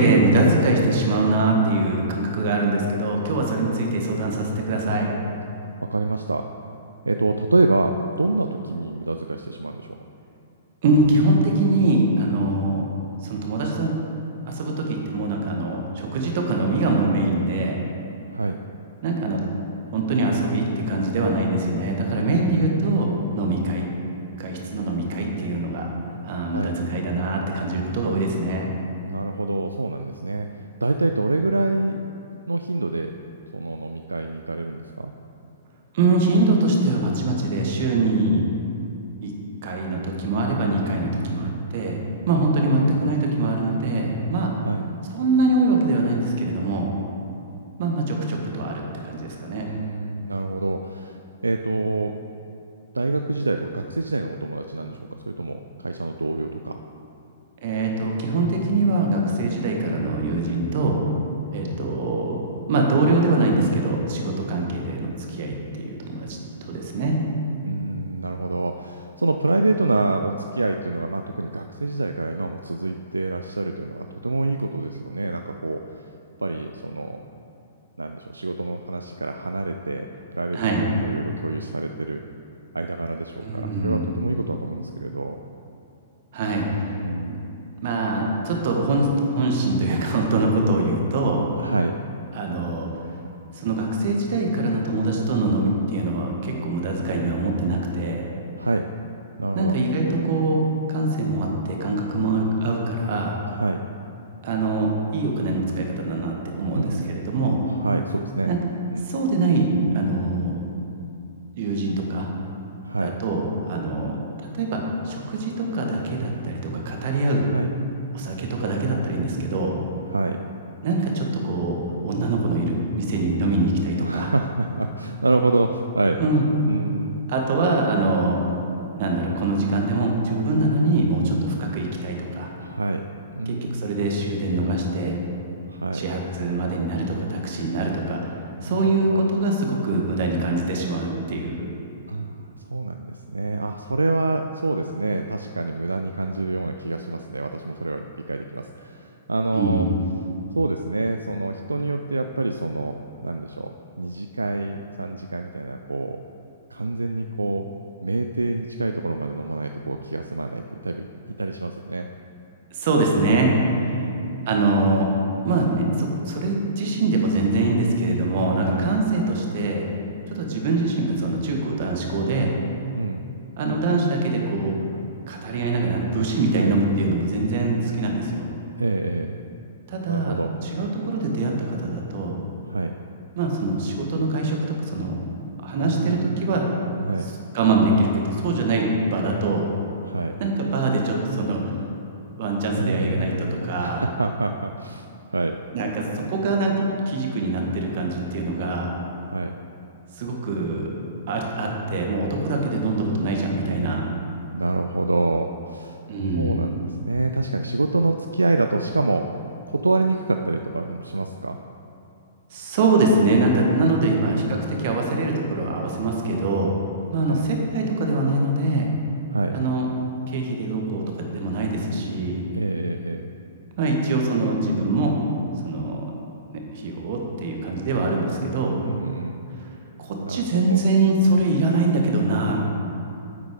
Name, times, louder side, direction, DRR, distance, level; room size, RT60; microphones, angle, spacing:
voice 1, 0.0-5.1 10.8-12.9 13.2-13.9 14.5-17.8 19.0-19.4 19.9-23.9 24.4-25.9 26.2-28.7 35.9-38.4 39.2-39.3 39.6-42.0 42.3-44.5 45.1-46.9 47.8-49.7 57.6-61.0 61.5-62.4 62.7-67.2 80.5-80.8 83.4-84.0 86.3-86.9 87.3-87.4 87.8-91.4 92.3-92.9 93.5-98.3 99.5-100.6 100.9-103.3 104.4-107.6 108.5-108.6 109.1-110.5 111.6-112.3 113.0-117.4 118.1-119.7 120.8-121.8 122.0-124.3 126.2-126.4 127.3-128.4 129.0-132.5 133.5-135.2 135.9-138.2 138.6-141.6 149.5-150.0 162.7-163.5 163.8-164.0 164.5-165.1 165.4-169.9 170.3-172.6 173.6-174.8 175.3-178.5 179.9-182.4 183.4-185.1 185.6-186.6 187.5-189.7 190.4-191.7 192.4-194.0 195.7-198.9 200.2-200.9 201.3-204.0 206.1-206.6 212.5-216.7 217.1-218.9 219.5-219.9 220.3-222.4 223.8-225.1 225.6-226.0 226.7-228.8 230.0-232.6, right 2 dB, 50° right, 1 dB, 1.5 m, -23 dB
voice 2, 5.9-6.5 7.0-7.9 8.2-9.9 18.3-18.6 22.1-22.6 26.5-26.7 29.0-32.0 32.5-33.1 33.5-35.1 41.1-41.8 42.7-43.1 44.6-44.9 49.7-52.1 52.9-56.8 67.6-75.8 76.4-77.2 78.0-80.1 80.3-80.6 80.9-82.2 82.7-85.4 87.0-87.4 91.6-92.0 98.6-98.9 99.4-99.7 103.5-103.8 106.7-107.1 107.7-108.5 108.9-109.1 112.8-113.1 117.4-117.7 120.1-120.4 124.0-126.2 126.6-127.2 132.6-133.1 133.3-134.1 135.7-136.0 138.6-139.2 142.1-149.9 150.6-152.9 153.2-156.2 156.7-157.7 158.0-162.1 163.8-164.5 168.6-168.9 172.9-173.3 176.5-176.7 178.8-179.4 180.1-180.5 182.7-182.9 185.8-186.5 187.0-187.3 190.0-190.3 192.8-195.6 199.3-199.5 203.6-206.0 206.4-209.4 209.7-211.6 214.0-214.6 217.3-217.5 219.3-219.6 222.5-223.3 228.8-229.5 230.2-230.8, right 2 dB, 85° right, 6 dB, 0.3 m, -26 dB
9.6 x 8.0 x 3.7 m, 2.7 s
figure-of-eight pair, 115°, 0 cm